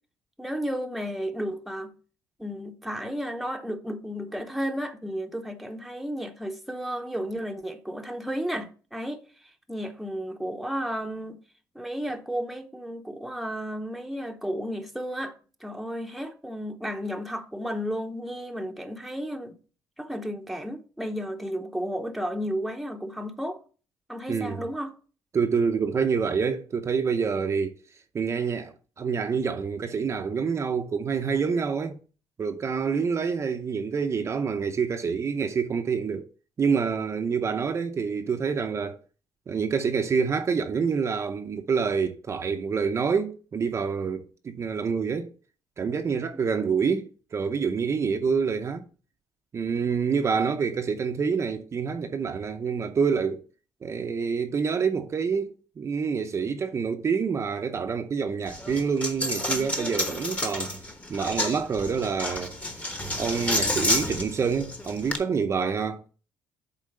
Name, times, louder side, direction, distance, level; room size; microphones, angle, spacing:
voice 1, 0.4-2.0 2.4-11.4 11.7-19.6 20.0-23.6 24.1-24.9 32.8-33.0, equal, ahead, 0.9 m, -33 dB
voice 2, 24.3-24.6 25.3-27.8 28.1-32.0 32.4-36.3 36.6-39.0 39.5-45.3 45.8-48.8 49.5-53.4 53.8-60.7 61.1-62.5 63.2-66.1, right 6 dB, 35° right, 0.6 m, -27 dB
Coin (dropping), 58.5-65.2, left 1 dB, 15° left, 1.2 m, -30 dB
7.6 x 4.1 x 5.3 m
cardioid pair, 115°, 8 cm